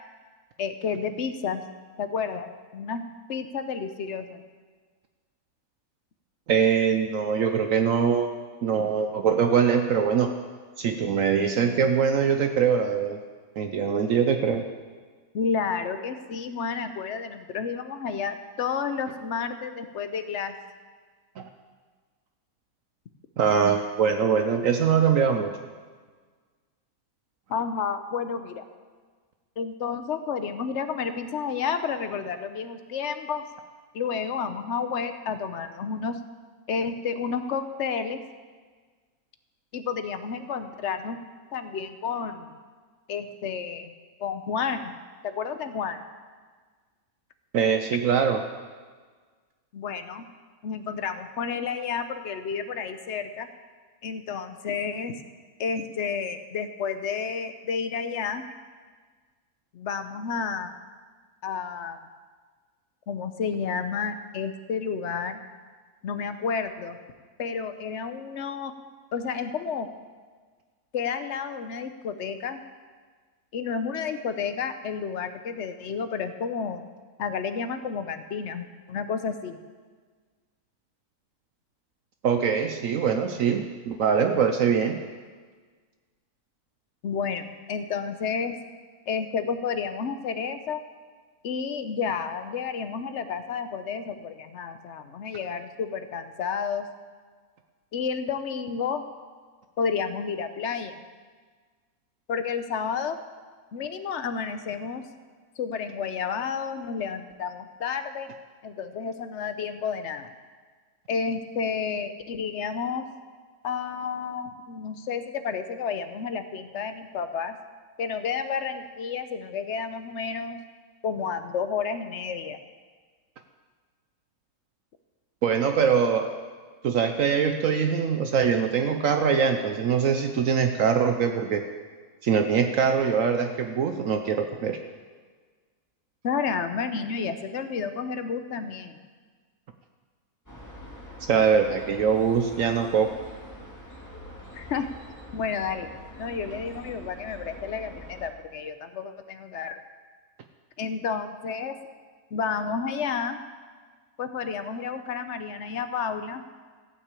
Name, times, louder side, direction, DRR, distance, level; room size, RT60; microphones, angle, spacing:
voice 1, 0.6-1.6 2.0-3.0 3.3-4.4 15.3-20.5 27.5-28.6 29.6-33.4 33.9-36.2 36.7-38.2 39.7-41.2 41.5-42.5 43.1-43.9 44.2-45.0 45.2-46.0 49.7-50.3 50.6-53.5 54.0-55.1 55.6-58.4 59.7-60.7 61.4-62.0 63.1-65.4 66.0-67.0 67.4-68.7 69.1-69.9 70.9-72.6 73.5-76.9 77.2-79.6 87.0-88.6 89.1-90.8 91.4-96.9 97.9-99.0 99.8-101.0 102.3-103.2 103.7-105.0 105.6-108.3 108.6-110.3 111.1-113.1 113.6-117.6 118.0-120.6 121.0-122.6 136.2-139.0 144.5-144.9 145.3-145.9 146.2-149.8 150.8-151.8 152.3-153.4 154.2-156.4, left 6 dB, 55° left, 9 dB, 1.0 m, -31 dB
voice 2, 6.5-10.3 10.8-13.2 13.6-14.6 21.4-21.5 23.4-25.5 47.5-48.4 82.2-85.0 125.4-126.3 126.8-131.6 132.2-134.8 141.3-143.1, right 7 dB, 70° right, 6 dB, 1.1 m, -23 dB
sound 1, 140.5-148.3, equal, 10° left, 2.2 m, -44 dB
15.5 x 6.0 x 8.2 m, 1.5 s
omnidirectional pair, 1.5 m